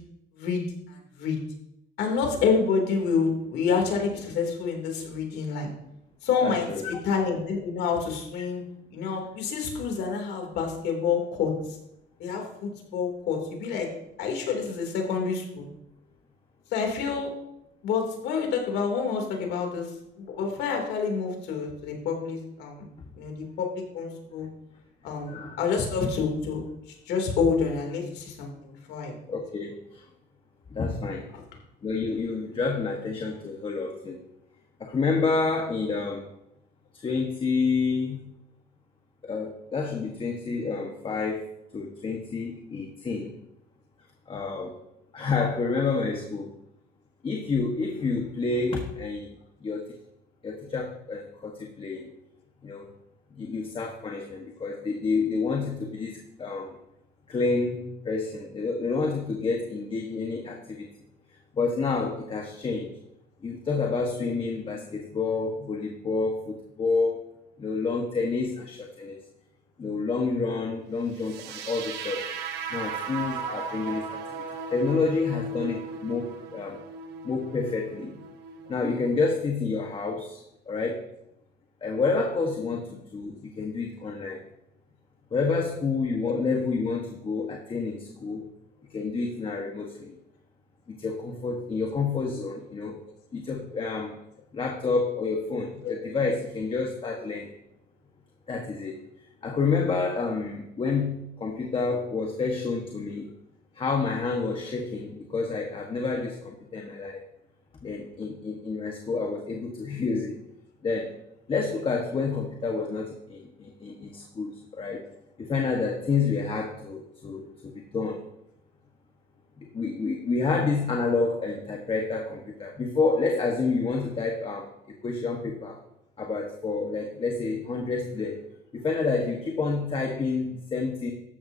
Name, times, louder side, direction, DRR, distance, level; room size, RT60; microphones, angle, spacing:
voice 1, 0.9-1.4 2.0-5.7 6.2-6.7 7.0-8.6 8.9-11.5 12.2-13.9 14.2-15.7 16.7-17.3 17.8-19.9 20.2-22.8 23.2-24.5 25.0-26.6 27.1-29.1 86.3-86.4 95.8-95.9, left 5 dB, 80° left, 2 dB, 3.0 m, -28 dB
voice 2, 6.4-6.9 25.1-25.5 29.3-30.1 30.7-31.3 31.8-34.2 34.8-36.3 36.9-38.3 39.2-43.4 44.3-44.8 45.1-46.5 47.2-49.3 49.6-50.0 50.4-52.1 52.6-52.9 53.3-56.8 57.3-60.9 61.5-62.9 63.4-67.2 67.6-69.2 69.8-72.3 72.7-74.5 74.7-76.8 77.2-78.2 78.7-81.0 81.8-84.4 85.3-88.5 88.9-90.2 90.9-93.0 93.3-94.1 94.5-97.5 98.5-99.0 99.4-103.3 103.7-107.2 107.8-110.4 110.8-111.1 111.5-115.0 115.4-118.2 119.6-125.8 126.2-128.4 128.7-131.1, left 4 dB, 30° left, 2 dB, 1.4 m, -29 dB
sound 1, 71.2-79.2, right 5 dB, 85° right, 1.2 m, -37 dB
14.0 x 11.0 x 2.8 m, 0.82 s
cardioid pair, 110°, 17 cm